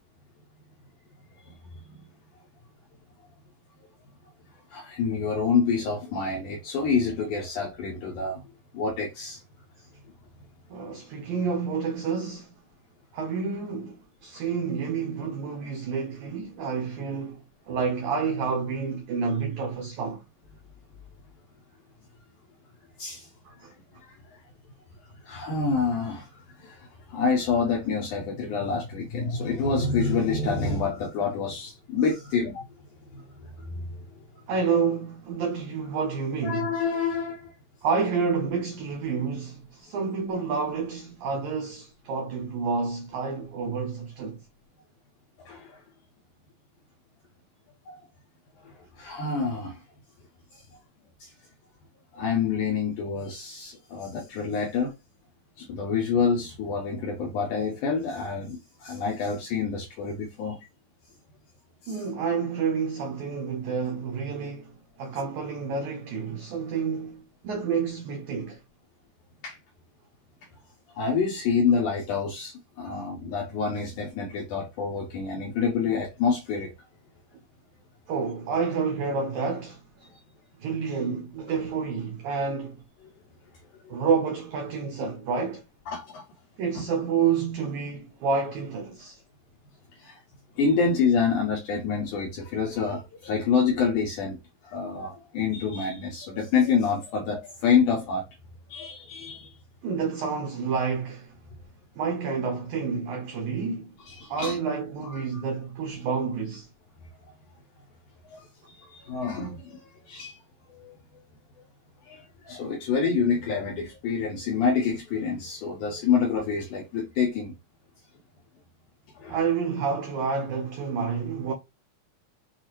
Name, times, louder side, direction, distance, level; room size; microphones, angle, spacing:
voice 1, 4.7-8.4 8.7-9.4 23.0-23.3 23.6-23.7 24.0-24.4 25.2-32.6 33.1-34.0 36.4-37.5 45.4-45.8 47.9-48.0 48.6-49.8 50.5-50.6 51.2-51.3 52.1-54.9 55.6-60.6 61.8-62.0 69.4-69.6 71.0-76.7 80.1-80.2 83.8-84.0 85.9-86.2 90.0-90.2 90.6-94.4 94.6-98.3 98.7-99.5 104.1-104.6 105.0-105.4 108.3-110.4 110.7-111.0 112.0-117.5 119.2-119.4, left 5 dB, 80° left, 1.8 m, -27 dB
voice 2, 10.7-12.5 13.1-20.2 23.6-23.7 34.5-36.7 37.8-44.4 61.9-68.6 72.8-73.0 78.1-79.8 80.6-82.8 83.9-85.6 86.6-89.2 99.8-101.3 101.9-104.0 104.3-106.7 119.3-121.5, right 5 dB, 90° right, 1.6 m, -29 dB
6.5 x 2.4 x 2.9 m
omnidirectional pair, 4.4 m